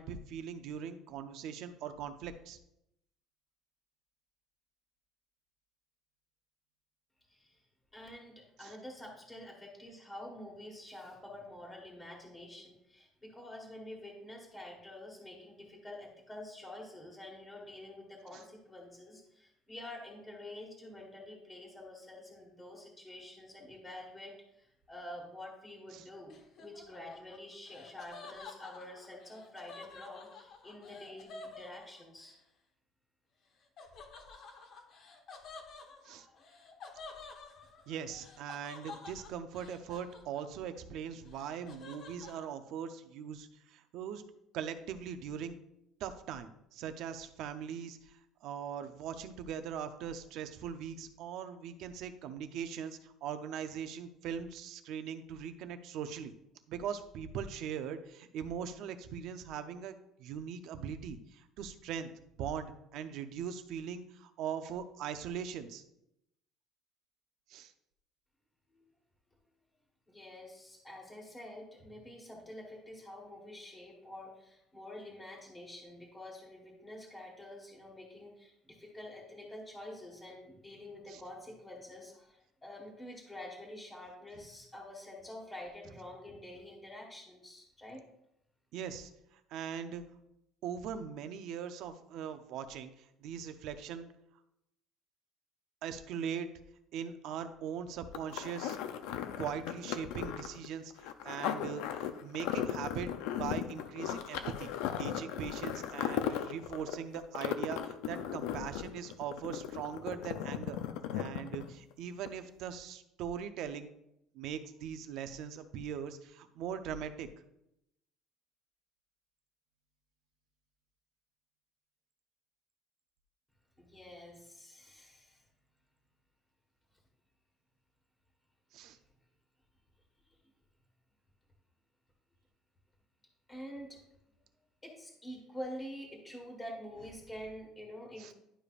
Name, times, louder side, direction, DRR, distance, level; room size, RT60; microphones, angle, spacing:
voice 1, 0.0-2.6 8.6-8.7 18.3-18.4 25.9-26.0 36.0-36.3 37.9-44.2 44.5-45.6 46.0-56.3 56.7-65.8 67.5-67.7 81.1-81.2 88.7-89.1 89.5-90.0 90.6-94.1 95.8-96.5 96.9-98.8 99.4-103.1 103.4-104.7 105.0-110.8 111.1-113.9 114.3-117.3 128.7-129.0 138.2-138.3, right 8 dB, 65° right, 9 dB, 0.6 m, -41 dB
voice 2, 7.3-7.6 7.9-32.4 36.1-36.4 68.7-68.8 70.1-88.0 123.8-125.4 133.5-134.0 134.8-138.3, left 1 dB, 10° left, -2 dB, 1.4 m, -48 dB
Laughter, 26.3-32.3 33.8-40.7 41.1-42.5, left 4 dB, 45° left, 1.0 m, -50 dB
sound 1, 98.1-111.9 112.3-112.4, left 10 dB, 85° left, 0.5 m, -37 dB
11.0 x 5.0 x 2.5 m, 0.81 s
cardioid pair, 145°, 0 cm